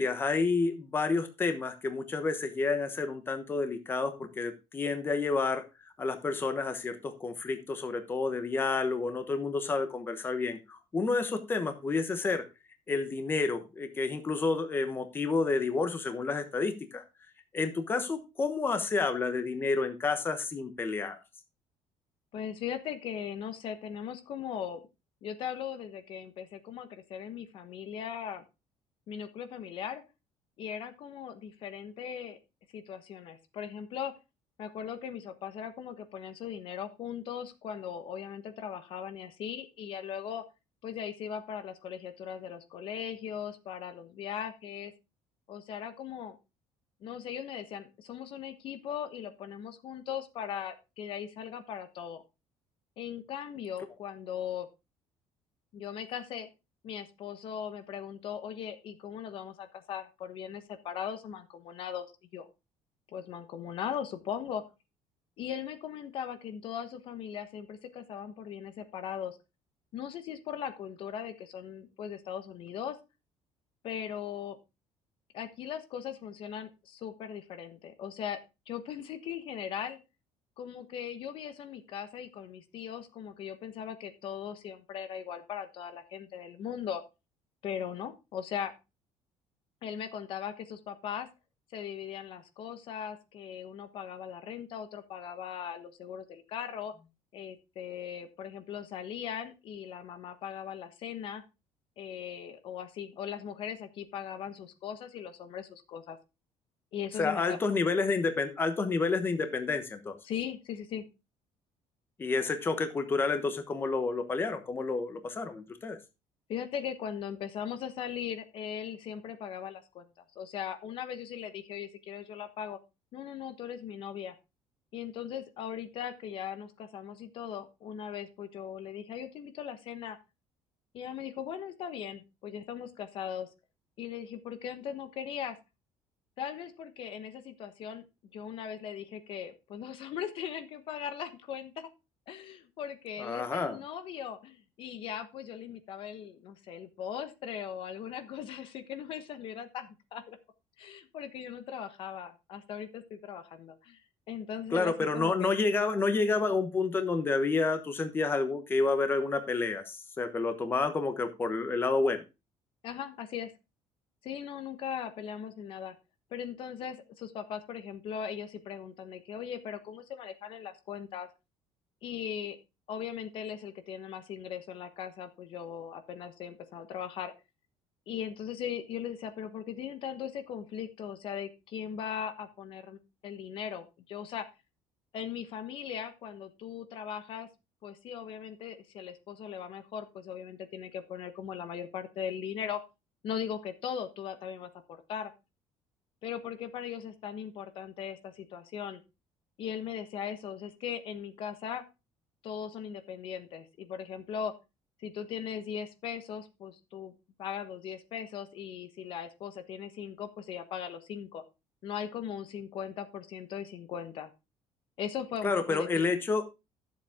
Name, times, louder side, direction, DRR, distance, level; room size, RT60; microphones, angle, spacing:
voice 1, 0.0-5.6 6.0-12.4 12.9-17.0 17.5-21.2 107.2-110.1 112.2-116.0 143.2-143.8 154.7-162.2 215.4-216.4, left 4 dB, 20° left, 7 dB, 1.1 m, -30 dB
voice 2, 22.3-24.8 25.2-28.4 29.1-30.0 30.6-32.4 32.7-34.1 34.6-40.4 40.8-44.9 45.5-46.3 47.0-52.2 53.0-54.7 55.7-56.5 56.8-62.1 62.3-62.5 63.1-64.6 65.4-69.4 69.9-73.0 73.8-74.6 75.3-78.4 78.7-80.0 80.6-87.0 87.6-88.7 89.8-91.3 91.7-96.9 97.3-101.4 102.0-106.2 106.9-107.6 110.2-111.0 116.5-120.0 120.3-122.8 123.1-124.3 124.9-130.2 130.9-133.5 134.0-135.6 136.4-138.0 138.3-141.9 142.3-150.4 150.8-154.0 154.3-155.5 162.8-163.5 164.2-165.9 166.3-171.3 172.0-172.6 172.9-177.3 178.1-184.5 185.1-187.5 187.8-192.8 193.2-195.3 196.2-199.0 199.6-201.8 202.4-204.5 205.0-207.1 207.4-211.4 211.8-214.3 215.0-216.2, left 8 dB, 55° left, 9 dB, 1.2 m, -39 dB
11.5 x 7.4 x 3.6 m, 0.27 s
cardioid pair, 160°, 11 cm